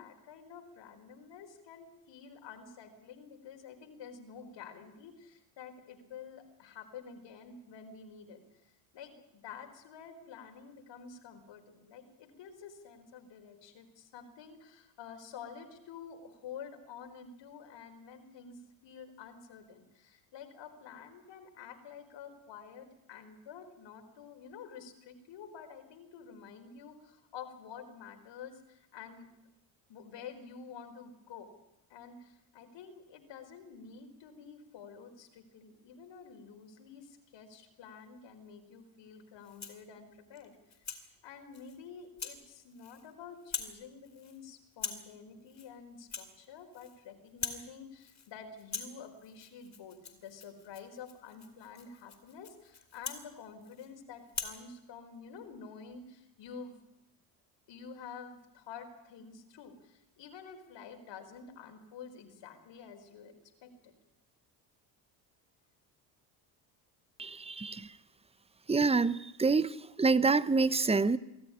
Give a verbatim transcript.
that kind of randomness can feel unsettling because I think there's no guarantee that it will happen again when we need it. Like, that's where planning becomes comforting. Like, it gives a sense of direction, something uh, solid to hold on into, and when things feel uncertain. Like, a plan can act like a quiet anchor, not to, you know, restrict you, but I think to remind you of what matters and where you want to go. And I think it doesn't need to be followed strictly. Even a loosely sketched plan can make you feel grounded and prepared. And maybe it's not about choosing between spontaneity and structure, but recognizing that you appreciate both the surprise of unplanned happiness and the confidence that comes from, you know, knowing you've you have thought things through, even if life doesn't unfold exactly as you expected. Yeah, they like that makes sense.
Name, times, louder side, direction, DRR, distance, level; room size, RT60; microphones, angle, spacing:
voice 1, 0.0-29.3 29.9-31.5 31.9-40.6 40.9-56.8 57.7-63.3 63.6-63.9, left 6 dB, 65° left, 6 dB, 4.5 m, -49 dB
Rattle (instrument), 39.4-39.9 40.4-41.1 41.5-41.8 42.2-42.4 42.7-43.1 43.4-43.8 44.0-44.4 44.7-45.1 45.5-45.7 46.0-47.0 47.3-47.7 48.0-48.3 48.6-53.9 54.3-54.6, left 5 dB, 35° left, 4.4 m, -43 dB
voice 2, 67.2-67.9 68.7-71.2, right 4 dB, 15° right, 18 dB, 0.9 m, -27 dB
24.5 x 13.5 x 9.9 m, 0.91 s
supercardioid pair, 80°, 47 cm